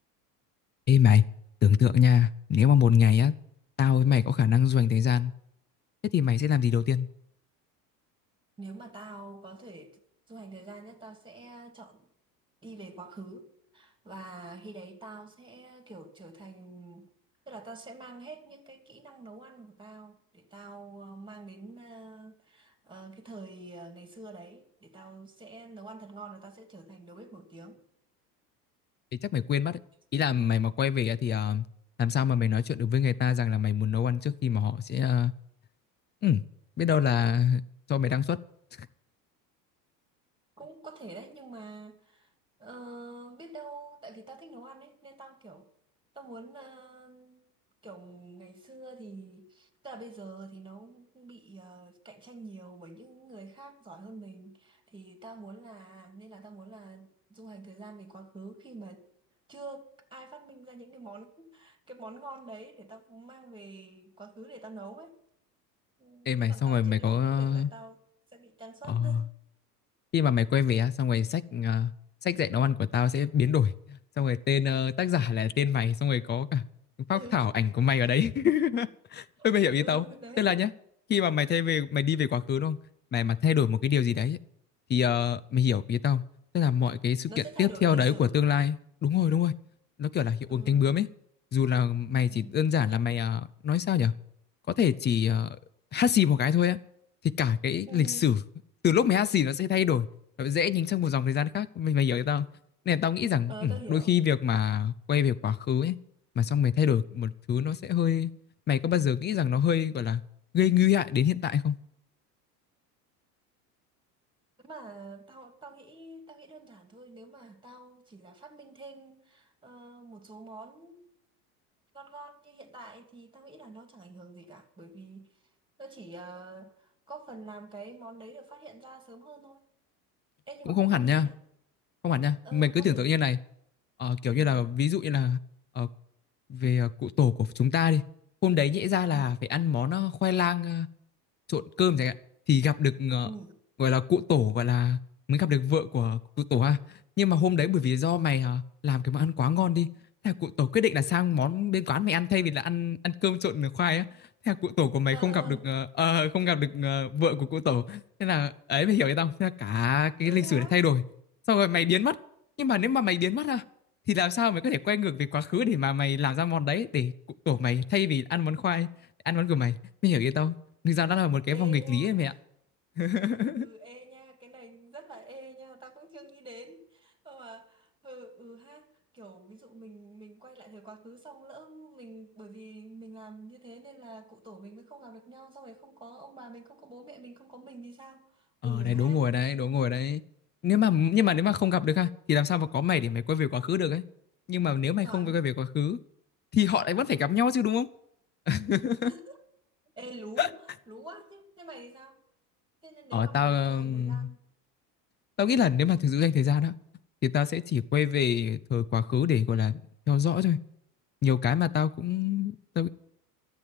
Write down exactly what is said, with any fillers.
Ê mày, tưởng tượng nha, nếu mà một ngày á, tao với mày có khả năng du hành thời gian, thế thì mày sẽ làm gì đầu tiên? Nếu mà tao có thể du hành thời gian nhất, tao sẽ chọn đi về quá khứ. Và khi đấy tao sẽ kiểu trở thành, tức là tao sẽ mang hết những cái kỹ năng nấu ăn của tao để tao ờ, mang đến ờ, ờ, cái thời ờ, ngày xưa đấy, để tao sẽ nấu ăn thật ngon và tao sẽ trở thành đầu bếp nổi tiếng. Thì chắc mày quên mất ấy. Ý là mày mà quay về á thì ờ, làm sao mà mày nói chuyện được với người ta rằng là mày muốn nấu ăn trước khi mà họ sẽ ờ, ừ, biết đâu là cho mày đăng xuất. Cũng có thể đấy, nhưng mà ờ, biết đâu, tại vì tao thích nấu ăn ấy nên tao kiểu tao muốn ờ, kiểu ngày xưa thì, tức là bây giờ thì nó bị ờ, cạnh tranh nhiều bởi những người khác giỏi hơn mình, thì tao muốn là, nên là tao muốn là du hành thời gian về quá khứ khi mà chưa ai phát minh ra những cái món cái món ngon đấy, để tao mang về quá khứ để tao nấu ấy. Ê mày, Còn xong tao rồi chưa mày có nấu thì có thể tao sẽ bị trang xuất. ờ, khi mà mày quay về á, xong rồi sách ờ, sách dạy nấu ăn của tao sẽ biến đổi, xong rồi tên ờ, tác giả là tên mày, xong rồi có cả phác Ừ. thảo ảnh của mày ở đấy. Tôi mày hiểu ý tao không? Ừ Tức là đấy. nhá, khi mà mày thay về mày đi về quá khứ đúng không? Mày mà thay đổi một cái điều gì đấy thì ờ, mày hiểu ý tao không? Tức là mọi cái sự Nó kiện sẽ tiếp thay đổi theo lịch đấy của sử. tương lai. Đúng rồi, đúng rồi. Nó kiểu là hiệu ứng cánh Ừ. bướm ấy. Dù là mày chỉ đơn giản là mày ờ, nói sao nhỉ? Có thể chỉ uh, hát xì một cái thôi á, thì cả cái lịch Ừ. sử từ lúc mày hát xì nó sẽ thay đổi, nó dễ dính trong một dòng thời gian khác. Mày mày hiểu ý tao không? Nên là tao nghĩ rằng Ờ, ừ, tao đôi khi hiểu. việc mà quay về quá khứ ấy mà xong mày thay đổi một thứ nó sẽ hơi, mày có bao giờ nghĩ rằng nó hơi gọi là gây nguy hại đến hiện tại không? Nếu mà tao tao nghĩ tao nghĩ đơn giản thôi, nếu mà tao chỉ là phát minh thêm ờ, một số món ngon ngon như hiện tại thì tao nghĩ là nó chẳng ảnh hưởng gì cả, bởi vì nó chỉ ờ, có phần làm cái món đấy được phát hiện ra sớm hơn thôi. Ê, nhưng Cũng mà không cũng có hẳn nha, thể nhá. không hẳn nha, mày Ờ, cứ có tưởng tượng như thể. này. Ờ, kiểu như là ví dụ như là ờ, về ờ, cụ tổ của chúng ta đi, hôm đấy nhẽ ra Ừ. là phải ăn món ờ, khoai lang ờ, trộn cơm chẳng hạn, thì gặp được ờ, Ừ. gọi là cụ tổ, gọi là mới gặp được vợ của cụ tổ ha. Nhưng mà hôm đấy bởi vì do mày ờ, làm cái món ăn quá ngon đi, thế là cụ tổ quyết định là sang món bên quán mày ăn thay vì là ăn ăn cơm trộn khoai á. Thế là cụ tổ của mày Ờ. không gặp được ờ, ờ, không gặp được ờ, vợ của cụ tổ. Thế là ấy, mày hiểu ý không? Thế là cả cái lịch sử này thay đổi, xong rồi mày biến mất. Nhưng mà nếu mà mày biến mất à, thì làm sao mày có thể quay ngược về quá khứ để mà mày làm ra món đấy để cụ tổ mày thay vì ăn món khoai ăn món của mày? Mày hiểu ý tao? Thực ra đó là một cái Ê vòng nghịch nha. lý ấy mẹ ạ. Ừ, ê nha, cái này rất là ê nha, tao cũng chưa nghĩ đến. Nhưng mà ừ, ừ ha, kiểu ví dụ mình mình quay lại thời quá khứ, xong lỡ mình, bởi vì mình làm như thế nên là cụ tổ mình mới không gặp được nhau, xong rồi không có ông bà mình, không có bố mẹ mình, không có mình thì sao? Ờ, Ừ này đúng ha. rồi đấy, đúng rồi đấy. Nếu mà nhưng mà nếu mà không gặp được ha thì làm sao mà có mày để mày quay về quá khứ được ấy? Nhưng mà nếu mày không quay À, về quá khứ thì họ lại vẫn phải gặp nhau chứ đúng không? ê lú, lú quá. Thế, thế mày thì sao? Thế nên nếu Ờ, mà tao mày du hành thời gian. tao nghĩ là nếu mà thực sự dành thời gian á thì tao sẽ chỉ quay về thời quá khứ để gọi là theo dõi thôi. Nhiều cái mà tao cũng tao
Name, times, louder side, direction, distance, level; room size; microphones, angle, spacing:
voice 1, 0.9-1.2 1.6-3.3 3.8-5.3 6.1-7.1 29.2-29.8 30.1-31.6 32.0-35.3 36.2-36.4 36.8-37.6 37.9-38.4 66.3-67.7 68.9-69.2 70.1-71.9 72.2-76.6 77.1-80.0 80.4-80.7 81.1-82.8 83.1-84.4 84.9-86.2 86.5-87.3 87.6-89.5 90.0-91.1 91.5-94.1 94.8-95.5 95.9-96.8 97.2-98.4 98.8-100.1 100.4-102.5 102.9-106.0 106.4-108.3 108.7-110.2 110.5-111.8 130.7-131.3 132.0-133.4 134.0-135.4 135.7-135.9 136.5-138.0 138.4-140.9 141.5-142.2 142.5-143.3 143.8-145.0 145.3-149.9 150.2-154.1 154.4-161.0 161.5-162.2 162.6-163.6 164.1-167.1 167.5-168.9 169.3-169.8 170.0-170.6 170.8-172.3 173.0-173.7 188.6-190.2 190.6-194.0 194.5-196.0 196.5-197.9 198.5-199.1 200.4-200.5 203.1-204.3 205.4-206.7 207.2-210.6 211.2-212.9, left 9 dB, 20° left, 0.5 m, -25 dB
voice 2, 8.6-10.0 10.3-12.1 12.6-17.1 17.5-27.8 40.6-42.3 42.6-45.7 46.1-47.4 47.8-59.0 59.5-65.2 66.0-68.0 68.3-69.3 77.1-77.4 77.8-78.0 79.4-79.5 79.8-80.5 87.3-88.4 90.5-91.0 92.3-92.6 97.9-98.3 103.5-104.1 114.6-121.0 121.9-125.3 125.8-129.6 130.5-131.4 132.4-133.1 139.1-139.2 143.2-143.6 155.1-155.6 160.2-160.8 171.5-172.4 173.6-189.3 191.2-191.3 195.0-195.4 199.0-199.4 200.0-200.6 200.9-202.2 202.8-204.4, right 2 dB, 10° right, 2.6 m, -46 dB
13.5 x 8.1 x 9.2 m
hypercardioid pair, 85°, 49 cm